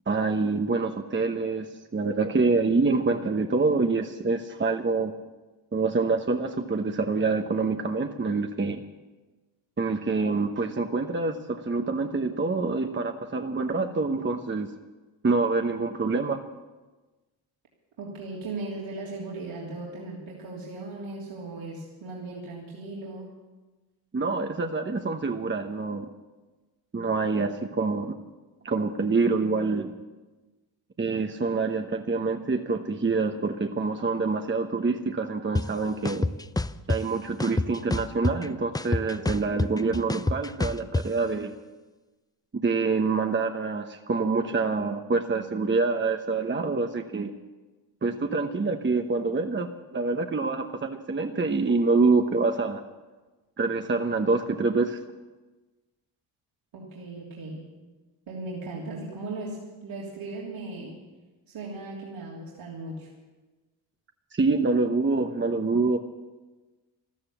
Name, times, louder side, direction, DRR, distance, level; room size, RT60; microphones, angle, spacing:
voice 1, 0.1-5.1 5.7-8.8 9.8-14.7 15.2-16.4 24.1-26.1 26.9-28.2 28.6-30.0 31.0-36.3 36.9-41.5 42.5-47.3 48.0-52.8 53.6-55.0 64.3-66.0, right 3 dB, 25° right, 5 dB, 1.0 m, -26 dB
voice 2, 18.0-23.3 56.7-57.7 58.3-61.0 61.5-63.1, right 2 dB, 70° right, -5 dB, 3.3 m, -37 dB
sound 1, 35.5-35.6 36.0-37.0 37.4-38.5 38.7-41.0, left 2 dB, 10° left, 0.4 m, -27 dB
13.5 x 12.5 x 7.2 m, 1.2 s
cardioid pair, 65°, 48 cm